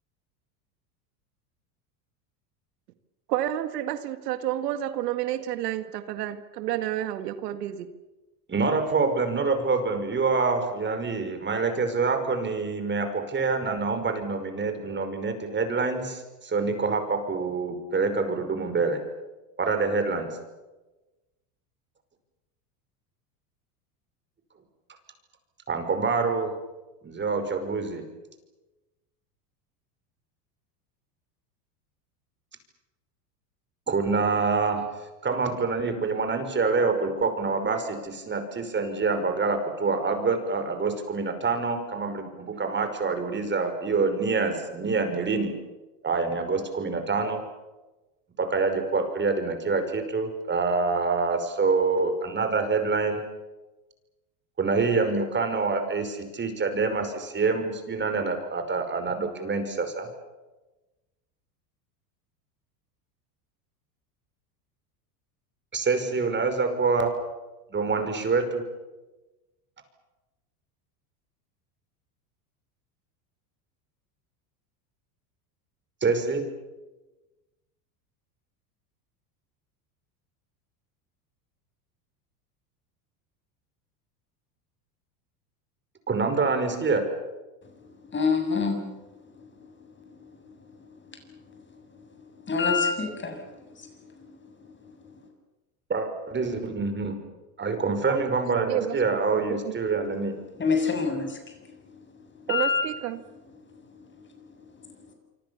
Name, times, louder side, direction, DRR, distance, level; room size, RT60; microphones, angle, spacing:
voice 1, 3.3-7.9 97.9-98.2 98.5-99.8 102.5-103.2, right 12 dB, 85° right, 10 dB, 2.0 m, -30 dB
voice 2, 8.5-19.0 19.6-20.4 25.7-26.6 27.0-28.1 33.9-34.9 35.2-45.5 46.0-47.4 48.4-53.2 54.6-60.1 65.7-67.1 67.7-68.6 76.0-76.5 86.1-87.1 95.9-97.2 97.6-100.4, right 4 dB, 25° right, 7 dB, 5.5 m, -26 dB
voice 3, 88.1-88.9 92.5-93.4 93.8-93.9 94.2-94.3 100.6-101.5 102.5-102.8 104.8-105.0, left 5 dB, 25° left, 5 dB, 7.4 m, -26 dB
27.0 x 25.0 x 7.1 m, 1.1 s
supercardioid pair, 110°, 47 cm